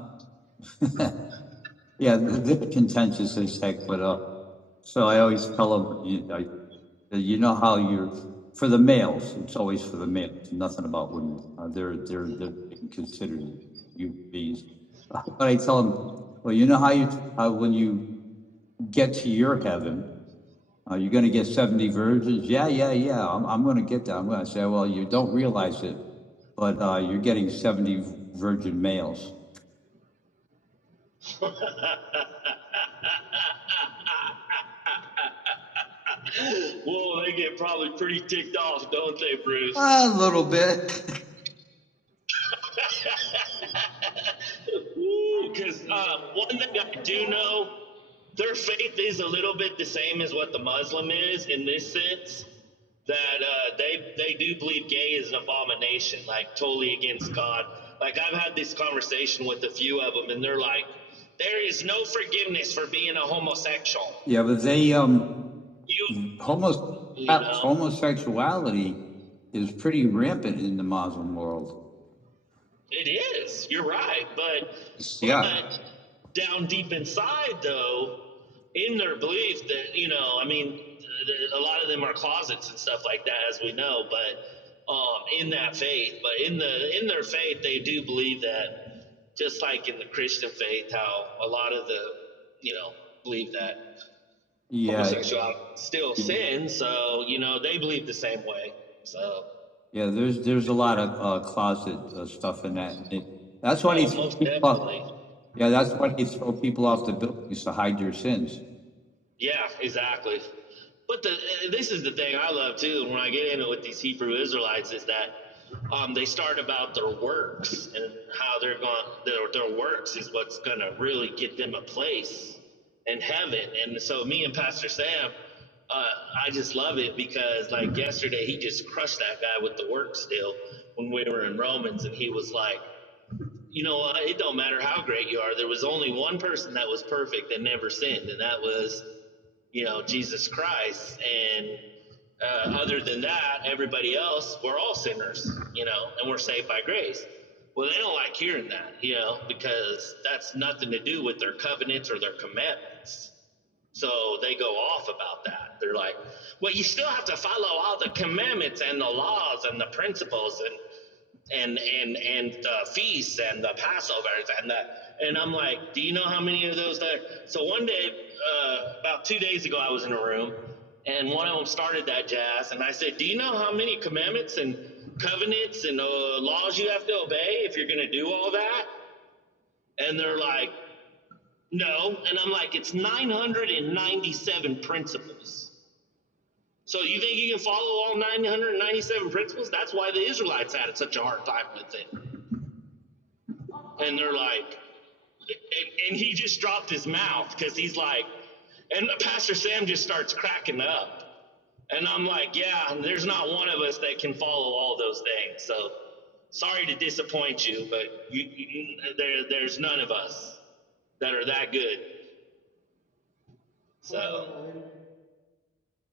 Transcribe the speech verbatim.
Yeah, they're contentious as heck, but uh, so I always tell them, you, I, you know how you're, for the males, it's always for the males, nothing about women. Uh, they're, they're, they're considered U Bs. But I tell them, well, you know how you, how when you get to your heaven, uh, you're going to get seventy virgins? Yeah, yeah, yeah, I'm, I'm going to get that. I'm going to say, well, you don't realize it, but uh, you're getting seventy virgin males. Well, they get probably pretty ticked off, don't they, Bruce? A little bit. Because uh, one thing I do know, their faith is a little bit the same as what the Muslim is in this sense, that uh, they they do believe gay is an abomination, like totally against God. Like I've had this conversation with a few of them, and they're like, there is no forgiveness for being a homosexual. Yeah, but they um, you, homos you know? homosexuality is pretty rampant in the Muslim world. It is. You're right, but yeah. But down deep inside, though, in their belief that, you know, I mean, a lot of them are closets and stuff like that, as we know, but um, in that faith, but in the in their faith, they do believe that, just like in the Christian faith, how a lot of the, you know, believe that yeah. homosexuality is still sin, so, you know, they believe the same way, so. Yeah, there's there's a lot of uh, closet uh, stuff in that. It, that's why oh, most definitely. Off, yeah, that's why they throw people off the buildings to hide their sins. Yeah, exactly. But the this is the thing I love too. When I get into it with these Hebrew Israelites, is that um, they start about their works and how they're going. Their their works is what's going to really get them a place in heaven. And so me and Pastor Sam. Uh, I just love it because, like, yesterday he just crushed that guy with the work still when we were in Romans, and he was like, you know what, it don't matter how great you are. There was only one person that was perfect that never sinned, and that was, you know, Jesus Christ. And uh, other than that, everybody else, we're all sinners, you know, and we're saved by grace. Well, they don't like hearing that, you know, because that's nothing to do with their covenants or their commandments. So they go off about that. They're like, well, you still have to follow all the commandments and the laws and the principles and and and and the feasts and the Passovers and the and I'm like, do you know how many of those there? So one day, uh, about two days ago, I was in a room and one of them started that jazz, and I said, do you know how many commandments and covenants and uh, laws you have to obey if you're going to do all that? And they're like, no. And I'm like, it's nine hundred ninety-seven principles. So you think you can follow all nine hundred ninety-seven principles? That's why the Israelites had such a hard time with it. And they're like, and, and he just dropped his mouth because he's like, and Pastor Sam just starts cracking up. And I'm like, yeah, there's not one of us that can follow all those things. So sorry to disappoint you, but you, you, there, there's none of us that are that good. So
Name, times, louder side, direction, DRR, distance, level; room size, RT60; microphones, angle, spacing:
voice 1, 0.6-1.1 2.0-4.2 4.9-6.4 7.1-8.1 8.6-12.5 13.0-13.6 14.0-14.6 15.1-15.9 16.4-18.0 18.8-20.0 20.9-26.0 26.6-29.3 39.7-41.2 64.3-65.3 66.1-66.8 67.3-69.0 69.5-71.7 75.0-75.4 94.7-95.2 99.9-103.2 103.6-104.3 104.6-104.8 105.6-108.6, equal, 5° left, 4 dB, 1.6 m, -24 dB
voice 2, 31.2-40.0 42.3-47.7 48.3-52.5 53.1-60.8 61.1-64.1 65.9-66.2 67.2-67.7 72.9-74.9 75.2-75.6 76.3-78.1 78.7-80.7 81.0-84.5 84.9-89.0 89.4-92.1 92.6-92.9 93.2-94.1 94.8-98.7 99.0-99.4 102.7-103.0 103.9-105.0 109.4-115.3 115.6-122.6 123.1-125.3 125.9-132.8 133.3-139.0 139.7-141.8 142.4-147.2 147.8-152.8 153.0-153.3 153.9-160.8 161.5-170.7 171.0-178.8 180.0-180.7 181.7-185.7 186.9-192.7 193.5-193.6 194.0-194.6 195.5-198.2 198.7-201.1 201.9-205.9 206.5-210.6 211.2-212.0 214.0-214.5, right 4 dB, 40° right, 8 dB, 1.3 m, -28 dB
voice 3, 45.3-47.4 48.0-48.3 193.7-194.3 214.1-214.8, left 1 dB, 30° left, -1 dB, 4.5 m, -41 dB
27.0 x 26.0 x 8.6 m, 1.4 s
head